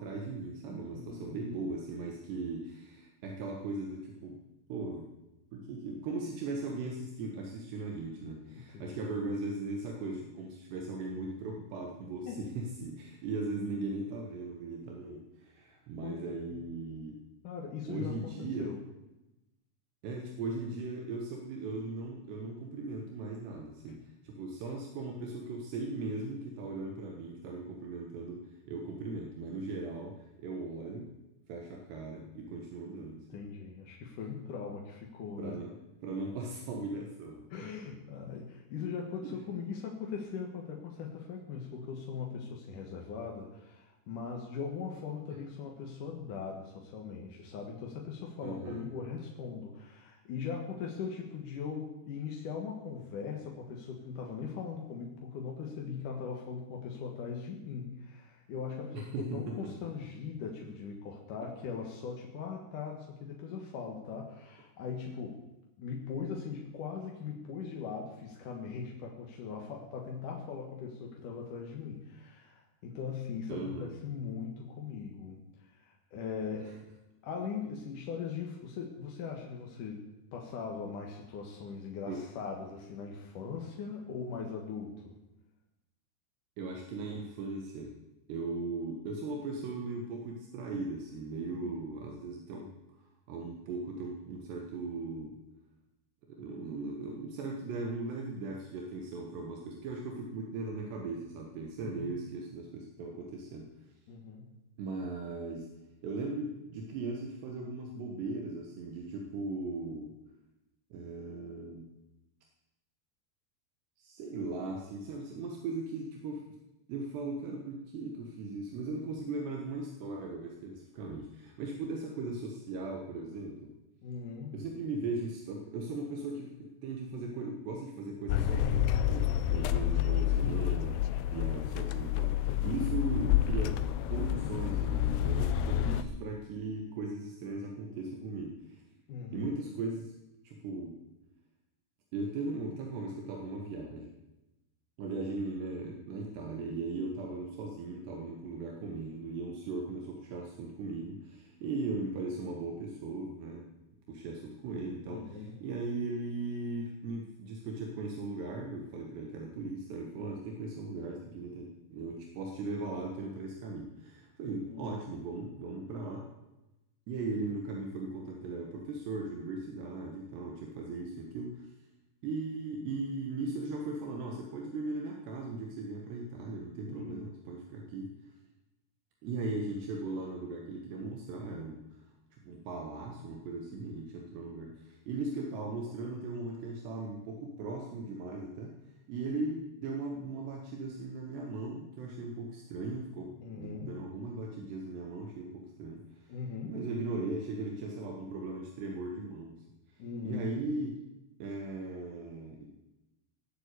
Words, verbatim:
atrás de mim, sabe? Uma situação bem boa, assim, mas que é aquela coisa do tipo, pô, por que que... como se tivesse alguém assistindo, assistindo a gente, né? Entendi. Acho que a vergonha às vezes é essa coisa, tipo, como se tivesse alguém muito preocupado com você, assim, e às vezes ninguém nem tá vendo, ninguém tá vendo. Mas aí, cara, isso hoje em dia, é, tipo, hoje em dia eu, sou, eu, não, eu não cumprimento mais nada, assim. Tipo, só se for uma pessoa que eu sei mesmo que tá olhando pra mim, que tá me cumprimentando, eu cumprimento. Mas no geral, eu olho, fecho a cara e continuo andando. Assim. Entendi. Acho que foi um trauma que ficou. Pra, né? Pra não passar humilhação. Ai, isso já aconteceu comigo. Isso aconteceu até com certa frequência, porque eu sou uma pessoa assim reservada, mas de alguma forma também sou uma pessoa dada socialmente, sabe? Então se a pessoa fala uhum. comigo, eu respondo. E já aconteceu tipo de eu iniciar uma conversa com uma pessoa que não estava nem falando comigo, porque eu não percebi que ela estava falando com uma pessoa atrás de mim. Eu acho que a pessoa ficou tão constrangida tipo, de me cortar que ela só tipo, ah tá, isso aqui depois eu falo, tá? Aí tipo, me pôs assim, de, quase que me pôs de lado fisicamente para continuar, para tentar falar com a pessoa que estava atrás de mim. Então assim, isso acontece muito comigo. É, além, assim, histórias de... Você, você acha que você passava mais situações engraçadas assim na infância ou mais adulto? Eu acho que na infância eu, eu sou uma pessoa meio um pouco distraída, assim, meio, às vezes tem um, um pouco, tem um, um certo, um, um certo, um leve déficit de atenção para algumas coisas, porque eu acho que eu fico muito dentro da minha cabeça, sabe, pensando, e aí eu esqueço das coisas que estão acontecendo. Uhum. Mas eu lembro de criança de fazer algumas bobeiras, assim, de tipo, é... sei lá, assim, sabe, umas coisas que, tipo, eu falo, cara, por que que eu fiz isso? Mas eu não consigo lembrar de uma história especificamente. Mas, tipo, dessa coisa social, por exemplo, uhum. eu sempre me vejo isso. Eu sou uma pessoa que tende a fazer coisas, gosta de fazer coisas isso cria condições para que coisas estranhas aconteçam comigo. Uhum. E muitas coisas, tipo, eu teve um, tava uma vez que eu tava numa viagem. Uma viagem né, na Itália, e aí eu tava sozinho, tava em um lugar comendo, e um senhor começou a puxar assunto comigo, e eu me parecia uma boa pessoa, né, puxei assunto com ele e tal, uhum. e aí ele me disse que eu tinha que conhecer um lugar, eu falei pra ele que era turista, ele falou, ah, você tem que conhecer um lugar, você tem que ir, eu te, posso te levar lá, eu tô indo pra esse caminho. Eu falei, ótimo, vamos, vamos pra lá. E aí ele no caminho foi me contar que ele era professor de universidade e tal, eu tinha que fazer isso e aquilo. E, e nisso ele já foi falando, nossa, você pode dormir na minha casa um dia que você vier para a Itália, não tem problema, você pode ficar aqui. E aí a gente chegou lá no lugar que ele queria mostrar, era um, tipo um palácio, uma coisa assim, a gente entrou no lugar. E nisso que eu estava mostrando, teve um momento que a gente estava um pouco próximo demais até, e ele deu uma, uma batida assim na minha mão, que eu achei um pouco estranho, ficou uhum. dando algumas batidinhas na minha mão, achei um pouco estranho. Uhum. Mas eu ignorei, achei que ele tinha, sei lá, algum problema de tremor de mão. Assim. Uhum. E aí... É...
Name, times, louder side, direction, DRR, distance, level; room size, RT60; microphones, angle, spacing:
voice 1, 0.0-4.4 4.7-5.1 5.5-17.2 17.9-18.7 20.0-28.4 28.7-31.1 31.5-33.2 35.4-35.7 36.0-37.5 39.2-39.4 48.4-48.8 59.1-59.7 73.5-73.9 82.1-82.2 86.6-87.9 88.3-92.7 93.3-95.4 96.3-103.7 104.8-105.7 106.0-110.1 110.9-111.9 114.0-116.5 116.9-123.7 124.5-126.5 126.8-133.8 134.1-138.8 139.3-140.1 140.5-141.0 142.1-144.1 145.0-153.7 154.1-166.3 167.1-171.7 172.2-178.1 179.2-181.8 182.3-188.8 189.1-196.3 196.7-199.6 200.2-201.0 201.4-202.7, right 3 dB, 80° right, 1 dB, 3.6 m, -38 dB
voice 2, 0.9-1.4 8.5-8.9 12.3-12.5 16.0-16.4 17.4-18.8 33.3-35.6 37.5-65.4 65.8-76.8 77.2-80.0 80.3-85.1 91.5-91.8 101.8-102.2 104.1-104.5 124.0-124.5 129.5-130.0 139.1-139.5 155.1-155.6 164.5-165.0 176.9-177.2 193.4-194.0 196.3-196.8 200.0-200.5, left 6 dB, 60° left, 0 dB, 2.6 m, -40 dB
sound 1, 128.3-136.0, left 11 dB, 80° left, 2.8 m, -29 dB
19.5 x 8.2 x 8.3 m, 0.98 s
omnidirectional pair, 4.9 m